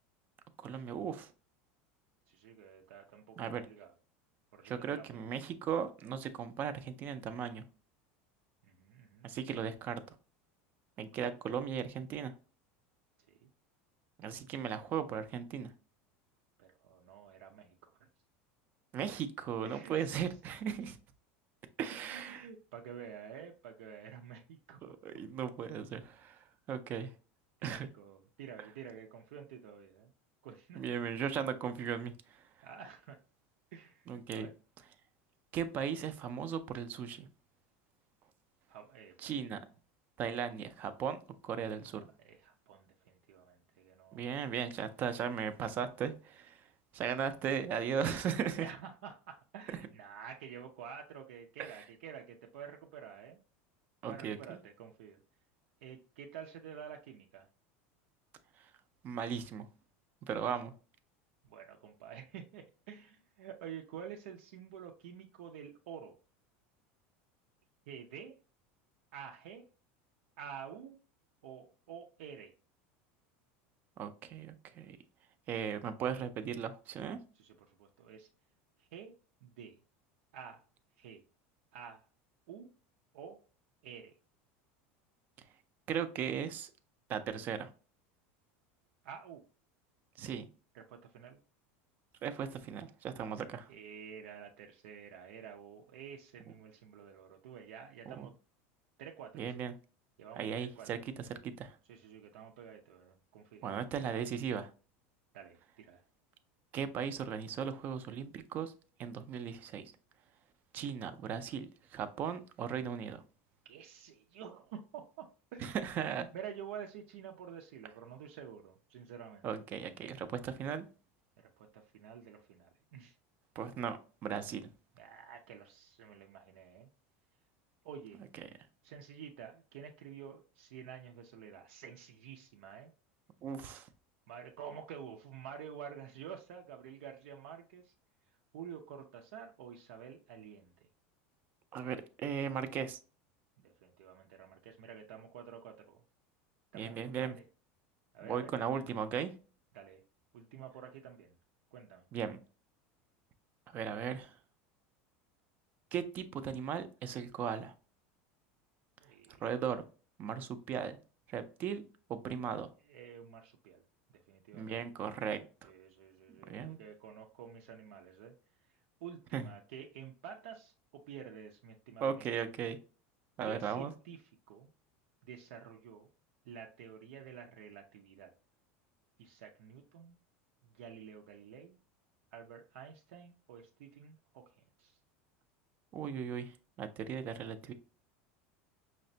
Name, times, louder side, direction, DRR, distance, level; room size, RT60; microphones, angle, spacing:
voice 1, 0.6-1.3 3.4-3.6 4.6-7.6 9.2-10.0 11.0-12.3 14.2-15.7 18.9-21.0 21.8-22.5 24.8-27.1 27.6-27.9 30.8-32.4 34.1-34.5 35.5-37.3 39.2-39.6 40.2-42.1 44.1-46.7 46.9-48.7 51.6-51.8 54.0-54.4 58.6-58.7 59.0-59.7 60.2-60.7 74.0-75.0 75.5-77.2 85.9-86.7 87.1-87.7 90.2-90.5 92.2-93.7 98.1-98.3 99.3-99.7 100.4-101.8 103.6-104.7 106.7-108.7 109.0-109.8 110.7-113.2 115.6-116.3 119.4-120.9 123.6-124.7 133.4-133.9 141.7-143.0 146.7-147.4 148.2-149.3 152.1-152.4 153.7-154.4 155.9-157.7 159.4-159.8 160.2-161.0 161.3-161.8 162.1-162.7 164.5-165.7 166.5-166.8 169.3-169.4 172.0-172.8 173.4-173.9 185.9-187.7, right 7 dB, 25° right, 11 dB, 0.3 m, -37 dB
voice 2, 2.3-3.9 4.5-5.0 8.6-9.3 11.2-11.4 13.3-13.5 16.6-18.1 19.6-20.2 21.9-25.0 27.6-30.1 30.4-30.8 32.6-33.2 33.7-34.1 34.3-34.5 38.7-39.4 42.2-44.2 48.5-53.4 54.1-55.2 55.8-57.5 61.4-66.2 67.9-68.4 69.1-69.7 70.4-71.0 71.4-72.5 77.4-78.3 78.8-79.1 79.4-79.8 80.3-80.6 81.0-81.2 81.7-82.1 82.5-82.8 83.1-83.4 83.8-84.2 89.0-89.5 90.7-91.4 93.7-98.3 99.0-99.4 100.2-101.0 101.9-103.7 105.3-106.0 113.7-115.7 116.3-119.5 121.4-123.2 125.0-126.9 127.8-128.2 128.8-132.9 134.3-137.9 138.5-140.9 143.6-146.0 146.7-147.4 148.1-148.5 149.7-150.0 150.3-151.4 151.7-152.0 159.0-159.5 162.9-163.8 164.1-164.8 165.6-168.3 169.0-172.3 173.5-174.7 175.2-176.1 176.4-178.3 179.2-180.2 180.6-181.8 182.3-185.0, right 8 dB, 85° right, 2 dB, 0.5 m, -49 dB
5.7 x 2.1 x 2.6 m, 0.36 s
supercardioid pair, 170°, 7 cm